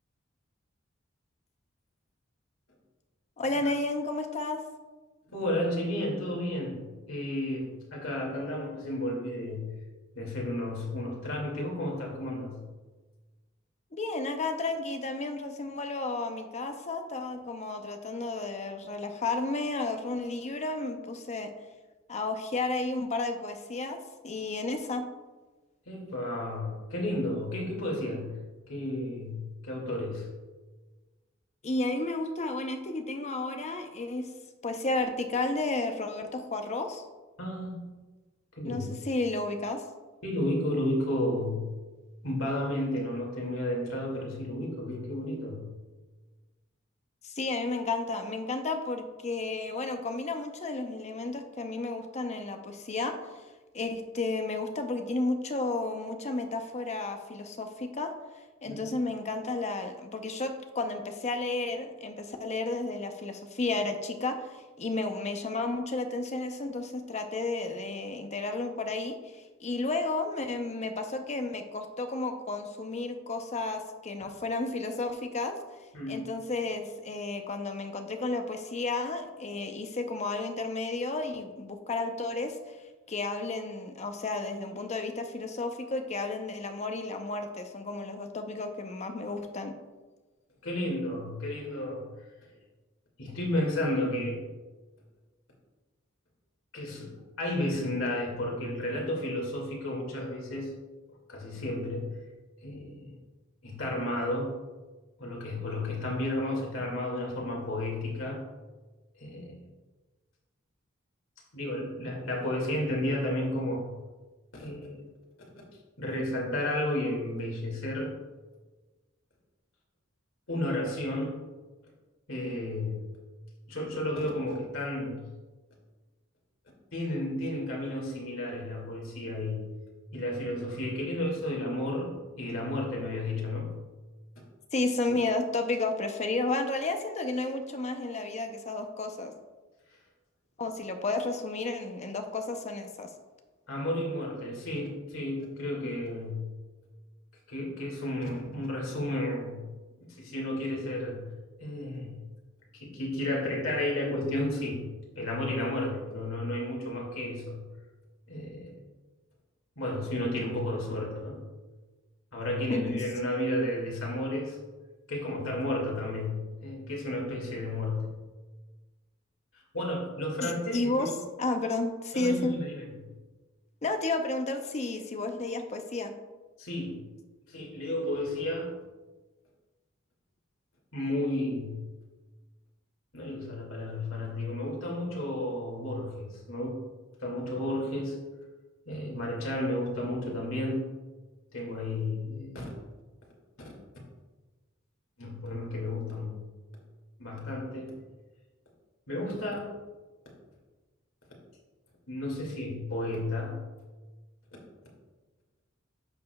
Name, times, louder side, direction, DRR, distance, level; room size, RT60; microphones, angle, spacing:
voice 1, 3.4-4.6 13.9-21.5 22.1-24.0 24.2-25.0 31.6-34.3 34.6-37.0 38.6-39.8 47.2-53.2 53.7-58.1 58.6-75.6 76.1-82.8 83.1-89.7 134.7-139.3 140.6-143.1 162.7-163.0 170.4-171.1 171.4-172.6 173.8-176.1, left 2 dB, 35° left, 6 dB, 0.6 m, -32 dB
voice 2, 5.3-9.7 10.2-12.6 25.9-28.4 28.7-30.3 37.4-37.8 38.5-38.8 40.2-41.7 42.2-45.7 58.6-58.9 75.9-76.2 90.6-92.1 93.2-94.4 96.7-100.7 101.3-102.2 102.6-103.1 103.6-104.5 105.2-108.4 109.2-109.6 111.5-113.9 114.5-115.0 115.6-115.7 116.0-118.1 120.5-121.3 122.3-123.0 123.7-125.3 126.9-129.7 130.1-133.8 143.7-146.5 147.5-149.7 150.0-151.3 151.6-152.2 152.7-157.7 158.3-158.7 159.8-161.4 162.3-164.6 165.1-168.2 169.7-171.1 172.1-172.8 176.6-177.1 177.5-178.7 180.9-181.9 183.1-186.7 187.2-188.2 188.9-190.9 191.5-192.7 193.6-193.7 195.2-196.4 197.2-197.9 199.1-199.7 202.1-203.6, left 1 dB, 90° left, -2 dB, 2.2 m, -32 dB
10.5 x 6.7 x 2.3 m, 1.3 s
head